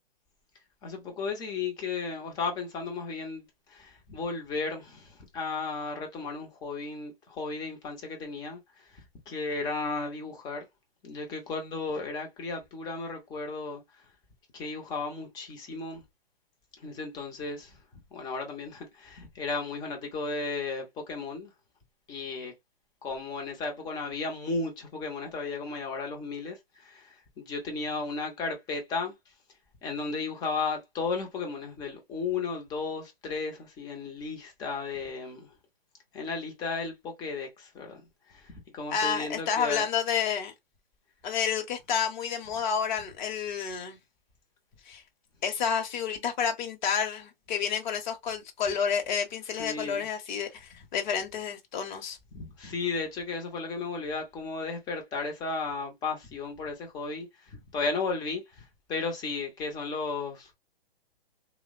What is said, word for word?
Hace poco decidí que, o estaba pensando más bien volver a retomar un hobby, hobby de infancia que tenía, que era dibujar, ya que cuando era criatura me recuerdo que dibujaba muchísimo. En ese entonces, bueno, ahora también, era muy fanático de Pokémon y como en esa época no había muchos Pokémon todavía como hay ahora los miles, yo tenía una carpeta en donde dibujaba todos los Pokémones del uno, dos, tres, así en lista de, en la lista del Pokédex, ¿verdad? Y como estoy Ah, viendo estás que, hablando de del que está muy de moda ahora, el, esas figuritas para pintar que vienen con esos col- colores, eh, pinceles de colores sí, así de, de diferentes tonos. sí, de hecho que eso fue lo que me volvió a como despertar esa pasión por ese hobby. Todavía no volví, pero sí, que son los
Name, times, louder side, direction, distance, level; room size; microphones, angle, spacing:
voice 1, 0.8-3.4 3.7-8.6 8.9-10.6 11.0-13.8 14.5-16.0 16.8-17.8 18.1-21.5 22.1-22.5 23.0-29.1 29.8-35.5 36.1-38.0 38.3-39.9 49.6-50.1 52.3-60.5, left 4 dB, 15° left, 0.5 m, -34 dB
voice 2, 38.9-40.5 41.2-44.0 44.9-45.0 45.4-52.2, left 7 dB, 50° left, 0.8 m, -30 dB
2.9 x 2.0 x 2.4 m
hypercardioid pair, 130°, 30 cm